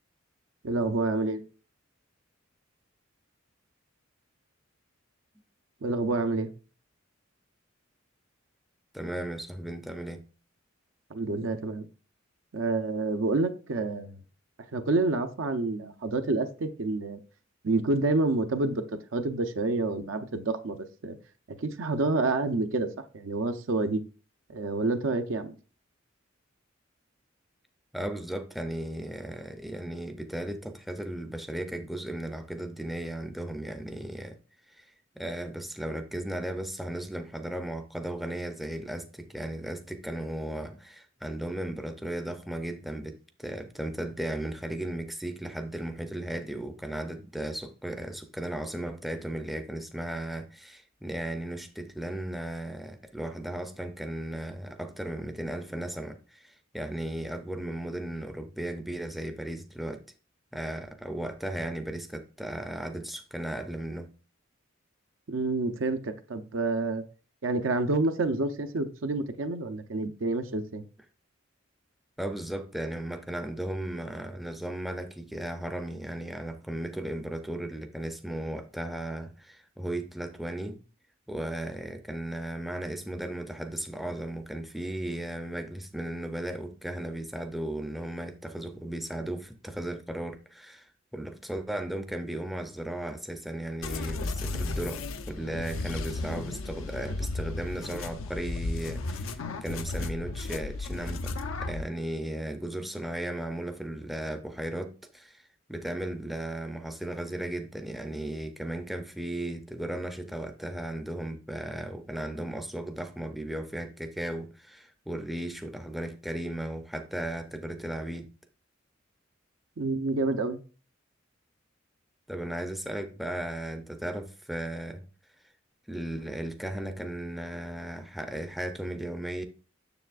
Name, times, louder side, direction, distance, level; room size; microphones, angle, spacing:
voice 1, 0.6-1.4 5.8-6.5 11.1-11.9 12.5-14.2 14.7-17.2 17.6-18.8 19.1-20.8 21.0-21.2 21.6-24.0 24.5-25.5 65.3-67.0 67.4-70.8 119.8-120.6, right 2 dB, 70° right, 0.7 m, -28 dB
voice 2, 8.9-10.2 27.9-34.4 34.8-34.9 35.2-60.0 60.5-64.1 72.2-80.8 81.3-105.4 105.7-118.3 122.3-125.1 125.9-129.4, right 1 dB, ahead, 0.5 m, -36 dB
sound 1, 93.8-101.8, left 2 dB, 80° left, 0.6 m, -34 dB
6.9 x 6.7 x 2.4 m
head